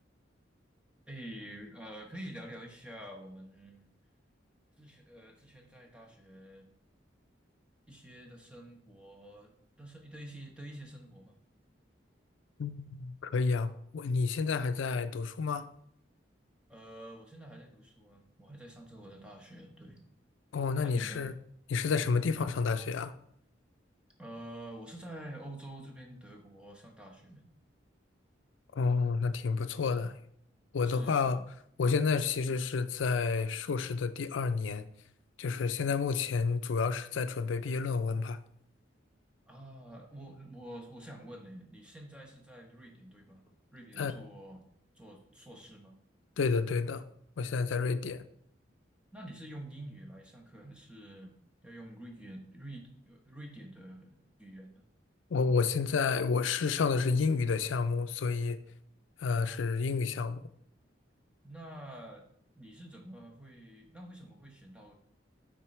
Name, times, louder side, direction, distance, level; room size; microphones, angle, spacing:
voice 1, 1.1-3.9 4.8-6.7 7.9-9.5 9.8-11.4 16.7-20.0 20.8-21.3 24.2-27.5 29.8-30.1 30.8-31.4 39.5-43.4 43.7-44.6 44.9-45.9 49.1-51.3 51.6-54.8 61.4-62.3 62.6-64.9, right 1 dB, 5° right, 1.1 m, -48 dB
voice 2, 12.6-15.7 20.5-21.3 21.7-23.1 28.7-30.1 30.7-31.4 31.8-34.9 35.4-38.4 44.0-44.2 46.4-47.0 47.4-48.2 55.3-58.6 59.2-60.4, left 5 dB, 90° left, 0.4 m, -30 dB
9.4 x 3.8 x 4.4 m
head